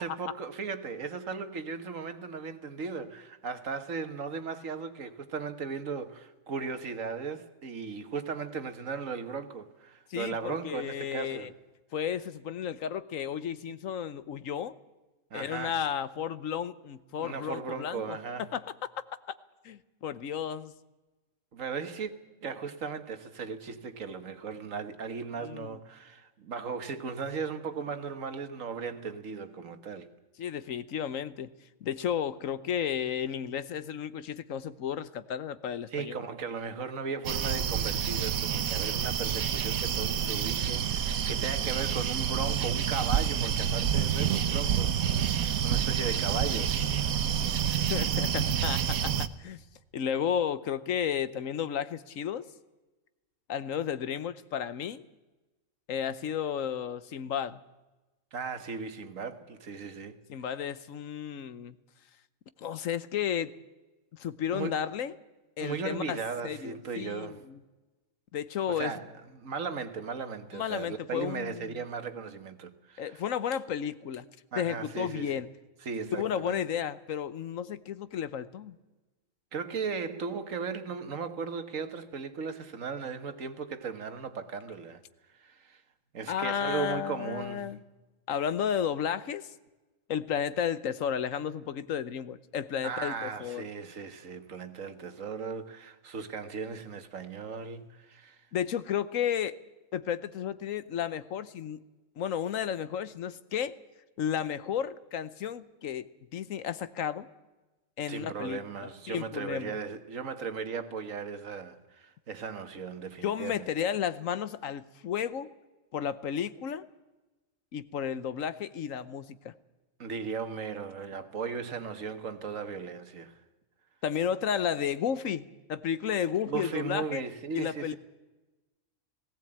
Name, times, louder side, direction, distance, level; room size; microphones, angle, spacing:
voice 1, 0.0-11.5 15.3-15.8 17.2-18.5 21.5-22.1 22.4-30.1 35.9-46.8 58.3-60.2 64.5-64.8 65.6-67.5 68.7-69.1 69.3-73.2 74.5-75.3 75.8-76.6 79.5-85.0 85.4-85.8 86.1-87.7 92.8-98.4 108.1-113.7 120.0-123.4 126.5-128.0, right 5 dB, 70° right, 1.7 m, -37 dB
voice 2, 10.1-11.5 11.9-14.7 15.3-18.9 19.6-20.7 25.4-25.8 30.4-31.5 31.8-36.2 47.9-49.6 49.9-52.5 53.5-55.0 55.9-57.6 60.3-61.8 62.6-63.5 64.1-65.1 65.6-66.2 66.4-67.6 68.3-68.9 70.5-71.8 73.0-74.3 74.5-75.5 76.1-78.8 86.3-87.8 88.3-89.5 90.1-93.7 98.5-99.6 99.9-101.8 102.2-103.8 104.2-107.3 108.0-109.8 113.2-115.5 115.9-116.9 117.7-119.5 124.0-127.2 127.5-127.9, left 8 dB, 70° left, 1.2 m, -33 dB
sound 1, 37.3-49.3, right 9 dB, 85° right, 1.3 m, -28 dB
18.5 x 17.0 x 8.8 m
omnidirectional pair, 1.4 m